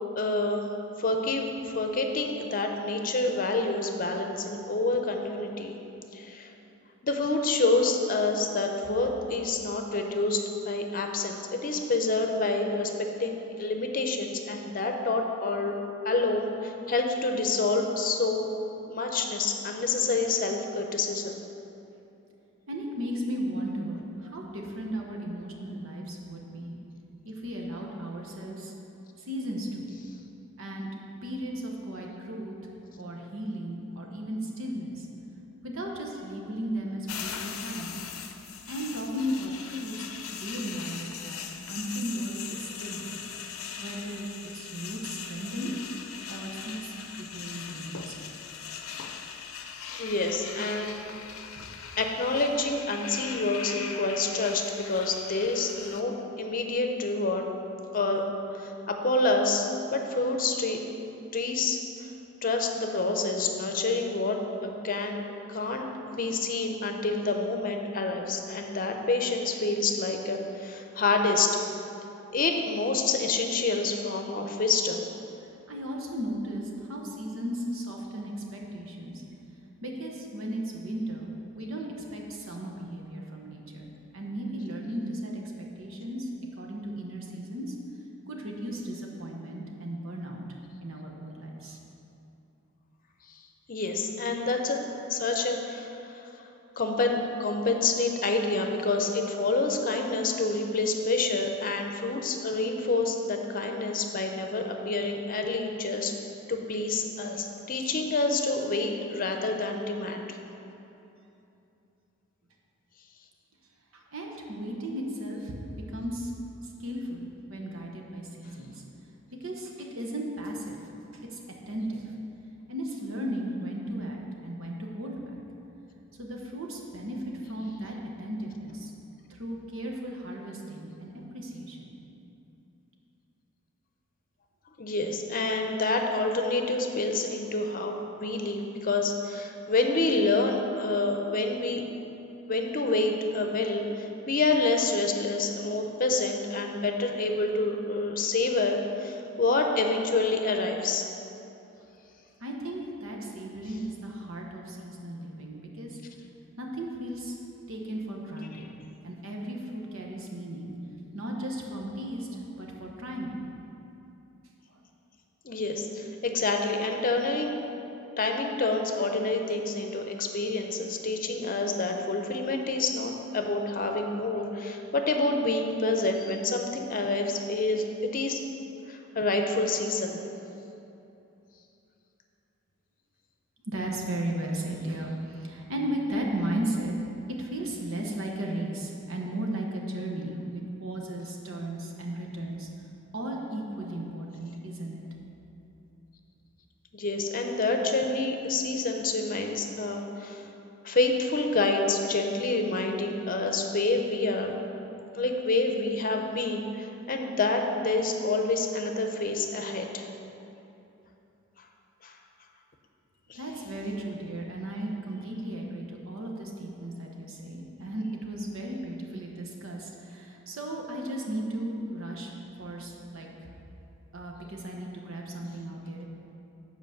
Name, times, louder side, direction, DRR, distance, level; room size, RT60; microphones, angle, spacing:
voice 1, 0.2-0.6 1.0-5.8 6.1-6.5 7.0-12.9 13.2-15.7 16.0-18.5 18.8-21.4 49.9-51.2 52.0-57.5 57.9-58.2 58.5-60.8 61.3-62.1 62.4-65.2 65.5-71.6 72.3-75.0 93.3-93.4 93.7-96.3 96.8-106.1 106.5-110.4 134.8-141.8 142.5-151.0 165.4-167.5 168.2-177.8 178.1-178.4 178.9-180.2 196.9-200.4 200.8-204.5 205.1-210.1 212.0-212.1 213.3-213.4, left 3 dB, 40° left, 4 dB, 0.7 m, -28 dB
voice 2, 22.7-26.8 27.2-28.7 29.2-29.9 30.6-30.9 31.2-32.5 33.0-35.1 35.6-37.9 38.7-41.4 41.7-43.2 43.8-44.3 44.5-45.8 46.3-48.3 51.5-51.7 75.4-79.2 79.8-83.9 84.1-86.3 86.6-87.7 88.3-90.4 90.8-91.8 107.7-107.9 113.9-115.5 115.9-116.3 116.6-118.8 119.3-120.8 121.1-121.4 121.7-122.1 122.7-125.2 126.1-128.9 129.3-131.9 152.4-156.0 156.6-157.4 157.7-158.7 159.0-160.7 161.1-163.4 183.7-186.9 187.4-192.7 193.1-195.0 213.3-222.3 222.6-223.3 224.1-226.1, right 1 dB, 75° right, 0 dB, 1.1 m, -35 dB
sound 1, 37.1-56.0, left 7 dB, 90° left, 0.5 m, -40 dB
7.9 x 5.0 x 6.5 m, 2.8 s
head